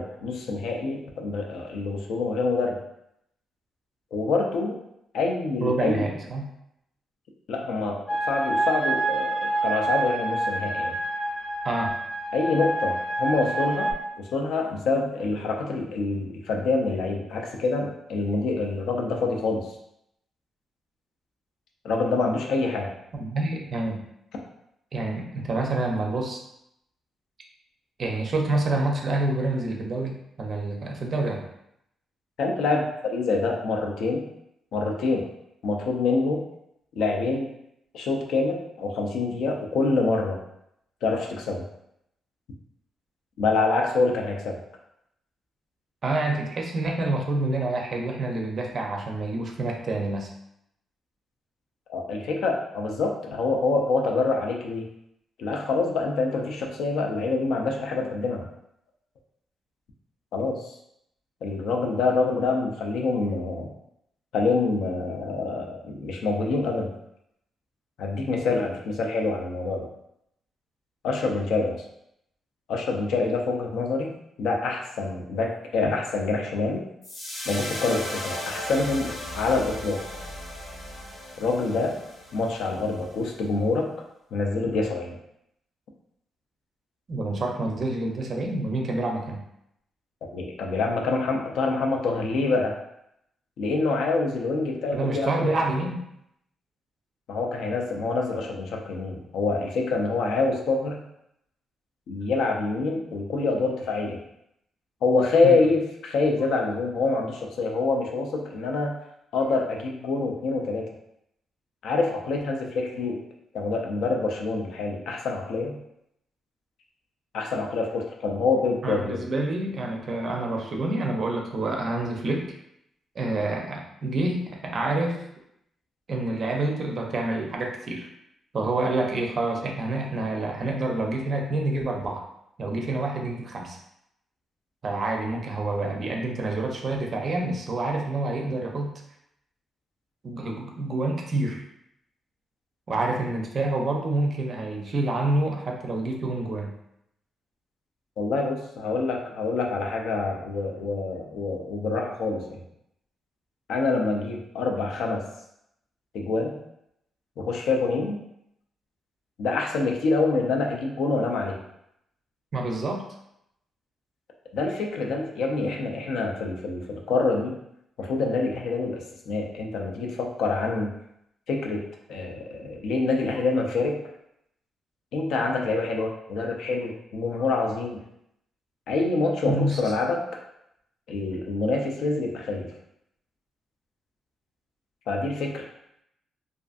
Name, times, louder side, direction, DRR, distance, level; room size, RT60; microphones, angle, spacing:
voice 1, 0.0-2.8 4.1-4.8 5.1-6.1 7.5-10.9 12.3-13.9 14.2-19.7 21.8-22.9 32.4-34.2 34.7-35.2 35.6-36.4 37.0-37.5 37.9-40.4 41.0-41.7 43.4-44.6 51.9-54.9 55.4-58.5 60.3-60.7 61.4-63.7 64.3-66.9 68.0-69.9 71.0-71.8 72.7-74.1 74.4-76.8 77.5-80.0 81.4-82.0 82.3-83.9 84.3-85.2 90.2-92.7 93.6-95.5 97.3-101.0 102.1-104.2 105.0-108.9 109.3-110.9 111.8-113.2 113.5-115.8 117.3-119.2 148.2-152.6 153.7-155.2 156.1-156.6 157.4-158.2 159.4-161.6 164.5-167.6 168.0-170.9 171.5-171.8 172.1-174.0 175.1-178.0 178.9-180.2 181.1-182.7 185.1-185.7, left 3 dB, 80° left, 1 dB, 0.4 m, -26 dB
voice 2, 5.6-6.5 11.6-11.9 23.1-24.0 24.9-26.4 28.0-31.4 46.0-50.3 87.1-89.4 94.9-96.0 105.4-105.6 118.8-122.5 123.2-125.2 126.1-128.1 128.5-132.2 132.6-133.8 134.8-138.9 140.2-141.6 142.9-146.7 162.5-163.0 179.5-179.8, right 2 dB, 40° right, 1 dB, 0.4 m, -27 dB
sound 1, 8.1-13.9, right 2 dB, 25° left, 0.6 m, -27 dB
sound 2, 77.0-83.4, left 1 dB, 65° left, 0.9 m, -36 dB
2.4 x 2.4 x 2.4 m, 0.78 s
cardioid pair, 155°, 0 cm